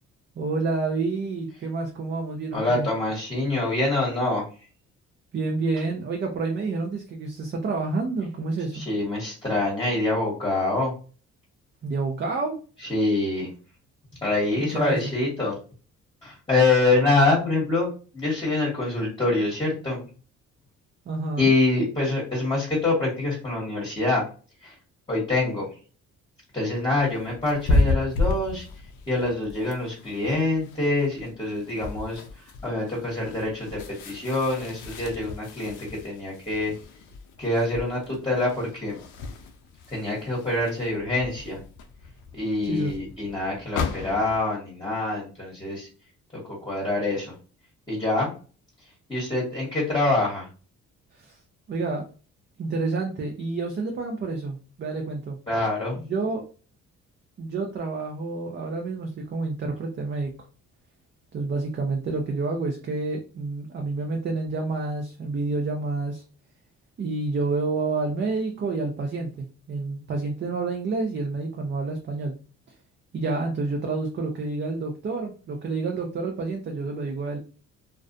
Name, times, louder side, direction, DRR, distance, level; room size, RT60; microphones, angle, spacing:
voice 1, 0.4-2.9 5.3-8.8 11.8-12.6 14.7-15.1 21.1-21.5 42.7-43.0 51.1-51.4 51.7-52.1 52.6-55.4 56.0-56.4 57.4-60.4 61.3-66.2 67.0-72.4 73.1-77.4, right 3 dB, 40° right, 2 dB, 0.5 m, -29 dB
voice 2, 2.5-4.5 8.7-10.9 12.8-13.5 14.2-15.5 16.2-20.1 21.4-24.3 24.6-24.8 25.1-25.7 26.5-28.6 29.1-33.8 34.1-36.7 37.4-39.0 39.9-41.6 42.3-45.9 46.3-47.3 47.9-48.3 49.1-50.5 55.5-56.0, left 2 dB, 15° left, -5 dB, 1.1 m, -25 dB
sound 1, 26.7-44.4, left 3 dB, 85° left, 0.5 m, -33 dB
2.3 x 2.2 x 2.5 m, 0.37 s
cardioid pair, 90°, 30 cm